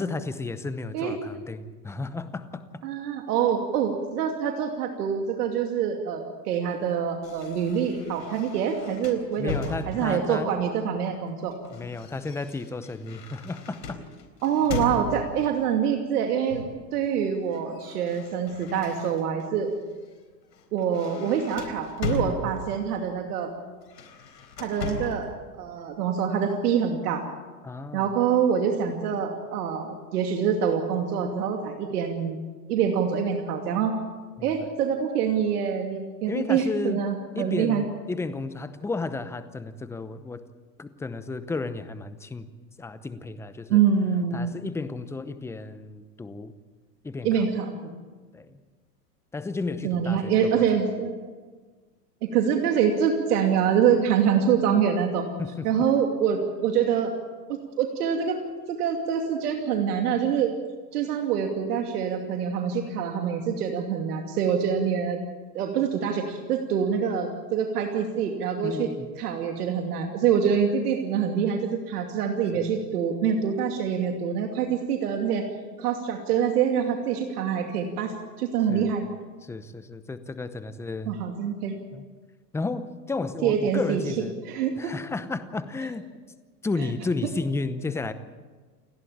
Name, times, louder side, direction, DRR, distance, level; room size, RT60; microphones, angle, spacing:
voice 1, 0.0-2.8 9.4-10.5 11.7-14.0 27.6-28.1 34.4-34.5 36.3-37.0 37.3-40.4 40.8-42.5 42.8-43.8 44.3-46.5 47.0-47.4 48.3-48.6 49.3-50.6 55.4-55.9 68.6-69.1 72.5-72.7 78.7-79.0 79.4-81.1 81.9-82.0 82.5-84.4 84.8-86.1 86.6-88.1, left 3 dB, 5° left, 12 dB, 0.8 m, -33 dB
voice 2, 2.8-11.6 14.4-16.6 16.9-19.7 20.7-23.5 24.6-25.3 25.6-27.2 27.9-32.4 32.7-34.0 34.4-37.8 43.7-44.5 47.2-47.9 49.8-51.1 52.2-55.3 55.6-57.1 57.5-58.4 58.7-60.6 60.9-65.2 65.5-68.9 69.2-75.5 75.8-79.0 81.1-81.7 83.4-84.9, right 7 dB, 65° right, 3 dB, 2.7 m, -25 dB
sound 1, 7.2-10.3 11.3-15.5 16.5-16.9 17.2-19.5 19.9-20.1 20.5-22.9 23.8-25.3, left 4 dB, 85° left, 4.2 m, -37 dB
29.0 x 11.0 x 8.8 m, 1.4 s
hypercardioid pair, 130°, 49 cm